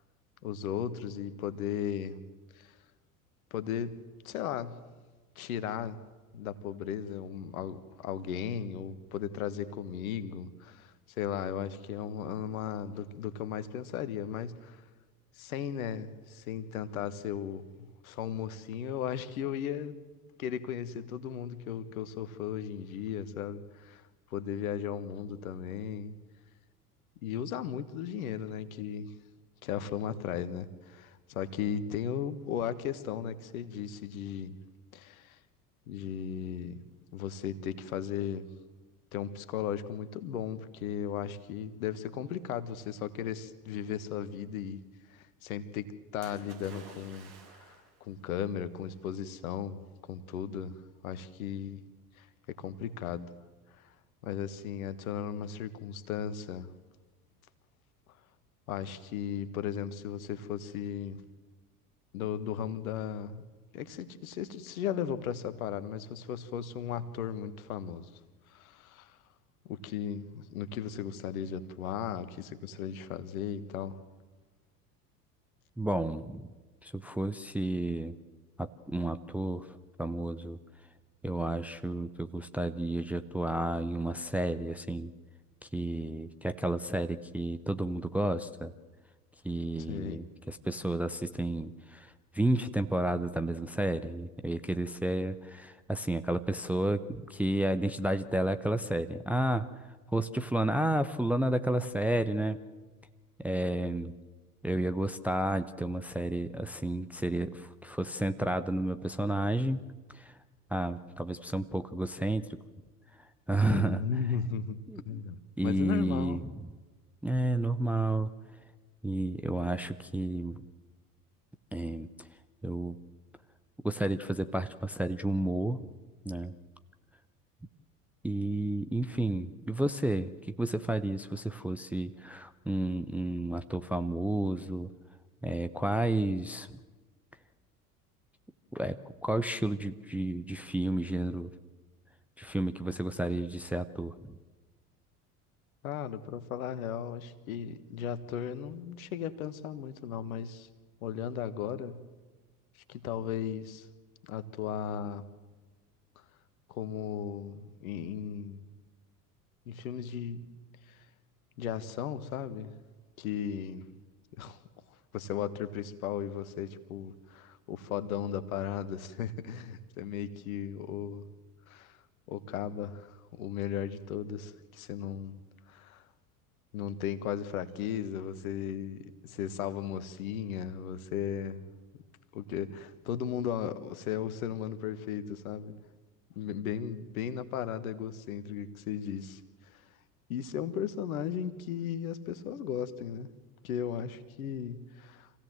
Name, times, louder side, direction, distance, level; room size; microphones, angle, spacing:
voice 1, 0.4-2.2 2.5-2.8 3.5-4.8 5.3-6.0 6.3-14.8 15.3-20.0 20.4-24.0 24.3-26.1 27.2-29.1 29.6-34.6 34.9-35.4 35.9-36.8 37.1-38.5 39.1-44.8 45.1-49.8 50.1-50.7 51.0-51.8 52.2-53.3 53.8-53.9 54.2-56.7 58.7-61.2 62.1-63.4 63.7-68.2 68.5-69.2 69.7-74.0 89.9-90.2 113.7-116.4 145.8-150.7 151.0-152.0 152.7-153.9 154.2-155.2 156.7-158.6 159.7-160.6 160.9-161.0 161.6-162.7 163.2-164.0 164.4-164.6 165.1-171.3 171.7-172.0 172.3-175.4 175.7-176.1 176.7-181.7 182.3-185.8 186.3-189.9 190.3-193.3 193.6-195.3, left 8 dB, 65° left, 1.5 m, -36 dB
Splash splatter, 46.2-48.0 48.9-49.0, right 5 dB, 55° right, 6.3 m, -52 dB
voice 2, 75.8-76.4 76.8-78.1 78.6-79.7 80.0-80.6 81.2-85.1 85.7-88.7 89.4-99.7 100.1-102.6 103.4-104.1 104.6-109.8 110.1-110.3 110.7-112.5 113.5-114.0 114.9-115.2 115.6-116.4 117.2-118.3 119.0-120.6 121.7-122.3 122.6-123.0 123.8-125.9 126.2-126.5 128.2-130.3 130.6-134.9 135.4-136.7 138.7-141.5 142.4-144.4, right 1 dB, 5° right, 0.6 m, -31 dB
26.5 x 16.5 x 7.7 m
figure-of-eight pair, 75°, 46 cm